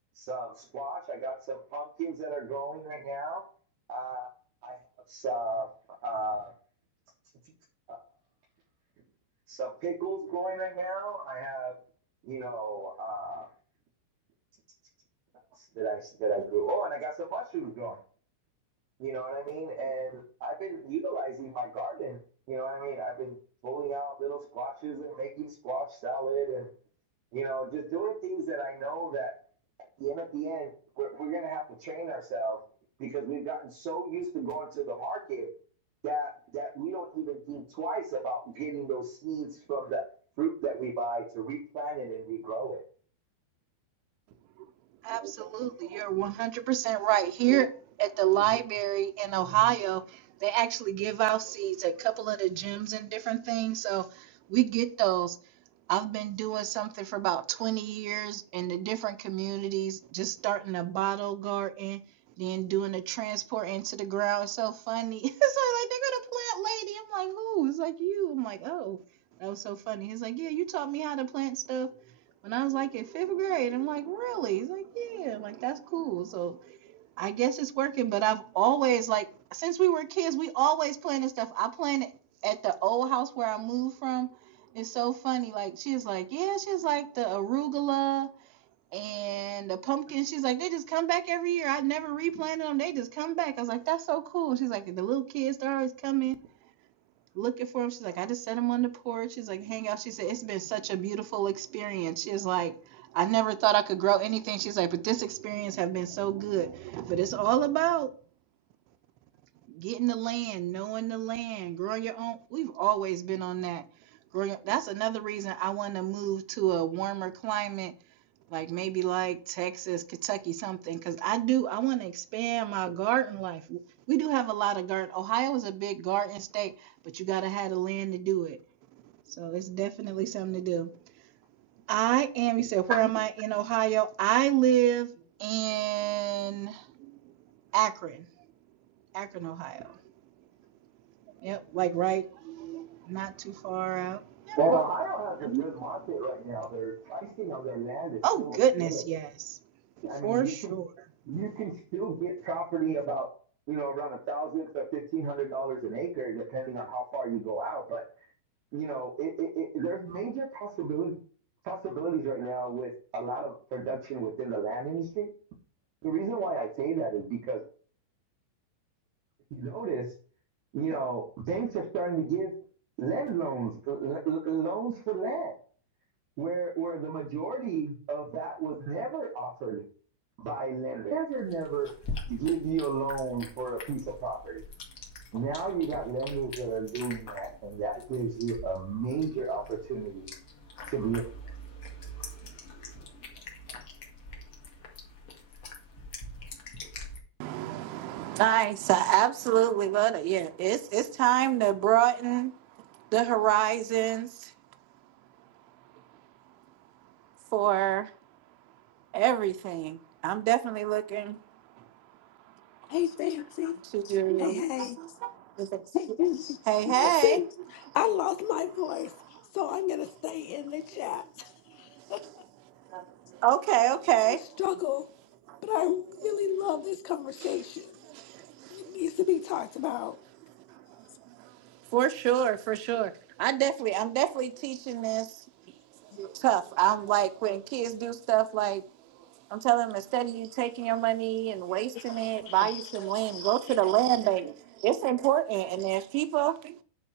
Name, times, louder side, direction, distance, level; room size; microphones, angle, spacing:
voice 1, 0.2-3.4 3.9-4.3 4.6-4.8 5.1-5.7 6.0-6.5 7.9-8.0 9.5-11.8 12.2-13.5 15.6-18.0 19.0-22.2 22.5-23.4 23.6-26.7 27.3-29.3 30.0-32.6 33.0-35.5 36.0-40.0 40.4-42.8 132.9-133.1 144.6-149.0 150.0-150.7 151.3-153.3 153.7-158.0 158.7-161.2 161.6-165.3 166.0-167.6 169.5-170.1 170.7-172.5 173.0-175.6 176.4-179.8 180.4-181.9 182.3-184.6 185.3-190.3 190.9-191.2, right 4 dB, 65° right, 3.5 m, -33 dB
voice 2, 45.0-47.7 48.0-55.4 55.9-62.0 62.4-69.0 69.4-71.9 72.4-76.7 77.2-82.1 82.4-84.3 84.8-88.3 88.9-96.4 97.4-108.1 109.7-113.8 114.3-117.9 118.5-123.8 124.1-126.7 127.1-128.6 129.4-130.9 131.9-135.1 135.4-137.2 137.7-138.3 139.1-140.0 141.4-144.6 145.5-145.6 148.2-149.6 150.2-150.9 197.4-202.5 203.1-204.5 207.5-208.1 209.1-211.4 211.8-211.9 213.8-215.9 216.7-217.4 222.0-222.1 222.9-224.6 225.5-225.6 227.4-227.5 228.1-229.0 230.8-230.9 231.3-231.5 231.9-235.4 236.2-238.8 239.5-246.8, right 14 dB, 80° right, 2.9 m, -29 dB
sound 1, 181.3-197.2, left 2 dB, 60° left, 1.4 m, -44 dB
voice 3, 212.9-213.8 214.4-215.0 215.9-216.6 216.9-217.5 217.9-219.1 219.5-221.5 221.8-222.2 224.6-225.1 225.6-228.0 228.7-230.2 242.0-242.8 243.2-243.5, left 14 dB, 85° left, 3.2 m, -30 dB
10.0 x 3.6 x 7.2 m
omnidirectional pair, 5.7 m